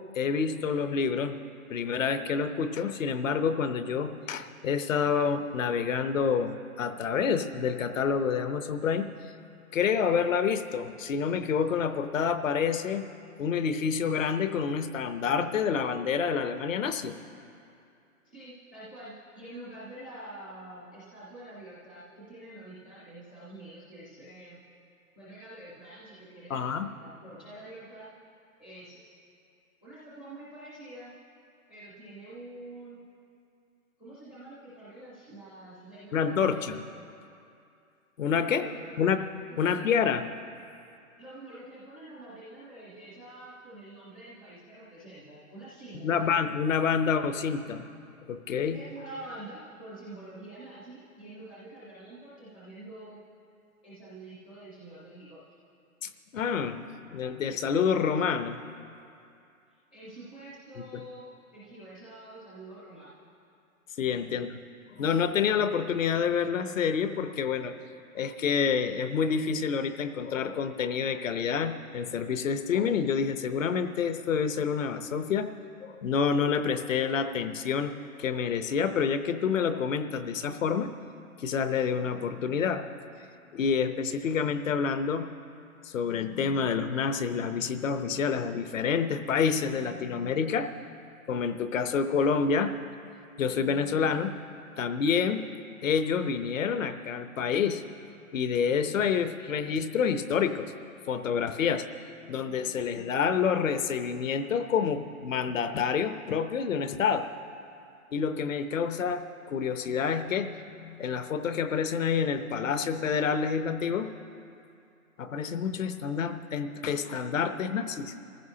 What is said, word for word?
he visto los libros, primera vez que lo escucho. Sin embargo, cuando yo he estado navegando a través del catálogo de Amazon Prime, creo haberla visto. Si no me equivoco, en la portada aparece un edificio grande con un estandarte de la bandera de la Alemania nazi. Sí, tal cual. Y en lugar de la Estatua de la Libertad que tienen ahorita en Estados Unidos, que es eh, fue el regalo de Francia, que tiene Ajá. la, la antorcha de la libertad, es una estatua muy parecida, pero tiene un... ¿Cómo se llama lo que carga las, las Una lenguas? antorcha. ¿Una qué? Una, una tiara. Lo, como lo que le ponen a la reina de belleza con el nombre del país que representa, una Una, cinta. ban- una banda o cinta. Ok. Tiene una banda con simbología nazi y en lugar de cargar la antorcha está viendo el saludito del señor del bigote. Ah, del del saludo romano. El supuesto tergiversado saludo romano. Sí, entiendo. No, no he tenido la oportunidad de ver la serie porque, bueno, es que es muy difícil ahorita encontrar contenido de calidad en servicio de streaming y yo dije, seguramente esto debe ser una basofia. No, no le presté la atención que merecía, pero ya que tú me lo comentas de esa forma, quizás le dé una oportunidad. Y específicamente hablando sobre el tema de los nazis, las visitas oficiales a diferentes países de Latinoamérica, como en tu caso de Colombia, yo soy venezolano, también ellos vinieron acá al país y de eso hay registros históricos, fotografías, donde se les dan los recibimientos como mandatarios propios de un estado. Y lo que me causa curiosidad es que en las fotos que aparecen ahí en el Palacio Federal Legislativo aparecen muchos estandar- en- estandartes nazis.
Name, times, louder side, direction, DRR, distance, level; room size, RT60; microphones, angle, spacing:
voice 1, 0.1-1.4 1.7-9.1 9.7-13.1 13.4-17.2 26.5-26.9 36.1-36.8 38.2-38.7 39.0-39.2 39.6-40.3 46.0-47.8 48.3-48.8 56.0-56.8 57.1-58.6 64.0-64.5 64.9-67.7 68.1-75.5 75.8-80.9 81.4-82.8 83.5-85.3 85.8-90.7 91.3-92.7 93.4-94.3 94.8-95.4 95.8-97.8 98.3-100.7 101.1-101.8 102.3-107.2 108.1-114.1 115.2-118.1, left 6 dB, 65° left, 9 dB, 0.9 m, -28 dB
voice 2, 18.2-24.6 25.2-26.7 26.9-28.1 28.6-29.0 29.8-31.1 31.7-33.1 34.0-36.6 38.3-39.0 39.5-39.8 41.2-46.3 48.6-53.2 53.8-55.4 59.9-63.2 64.1-64.4, right 1 dB, 5° left, -10 dB, 0.5 m, -46 dB
23.0 x 15.0 x 2.8 m, 2.5 s
hypercardioid pair, 165°, 43 cm